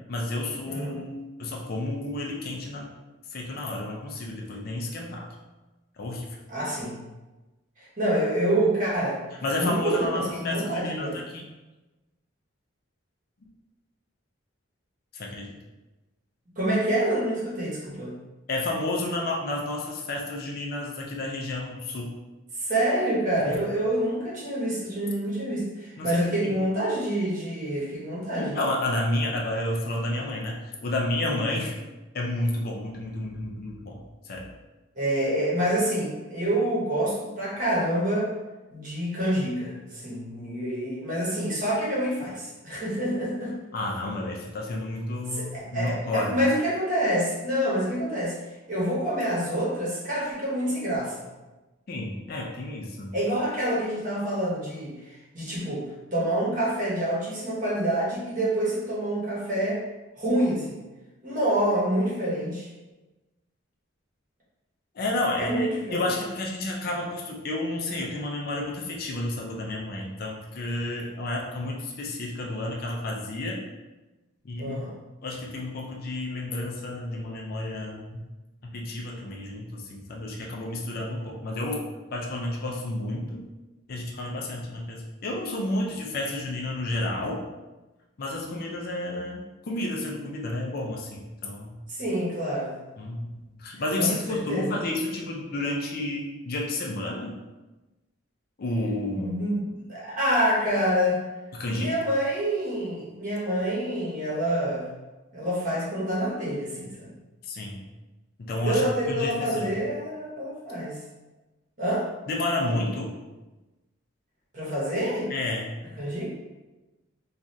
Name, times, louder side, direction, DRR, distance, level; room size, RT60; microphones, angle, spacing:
voice 1, 0.1-2.9 3.3-5.3 6.0-6.3 9.4-11.5 15.1-15.5 18.5-22.1 23.5-23.6 26.0-26.5 28.4-31.7 32.1-34.5 43.7-46.4 51.9-53.1 65.0-73.6 74.4-74.8 75.2-78.3 78.6-81.8 82.1-83.4 83.9-87.4 88.2-89.4 89.7-91.8 93.0-93.3 93.6-97.4 98.6-99.3 101.5-101.9 107.5-107.9 108.4-109.7 112.3-113.2 115.3-115.7, left 1 dB, 50° left, -1 dB, 0.4 m, -31 dB
voice 2, 0.7-1.0 6.5-7.0 7.8-9.2 9.6-11.2 16.6-18.1 22.6-28.6 35.0-38.3 38.7-43.5 45.3-48.4 48.7-51.2 53.1-55.8 56.1-59.8 60.2-60.8 61.2-62.7 65.4-66.0 74.6-74.9 91.9-92.7 94.0-94.7 99.1-101.2 101.7-104.9 105.3-107.1 108.6-111.0 111.8-112.1 114.5-115.3 116.0-116.3, right 1 dB, 40° right, -6 dB, 1.0 m, -27 dB
3.1 x 2.4 x 2.6 m, 1.1 s
head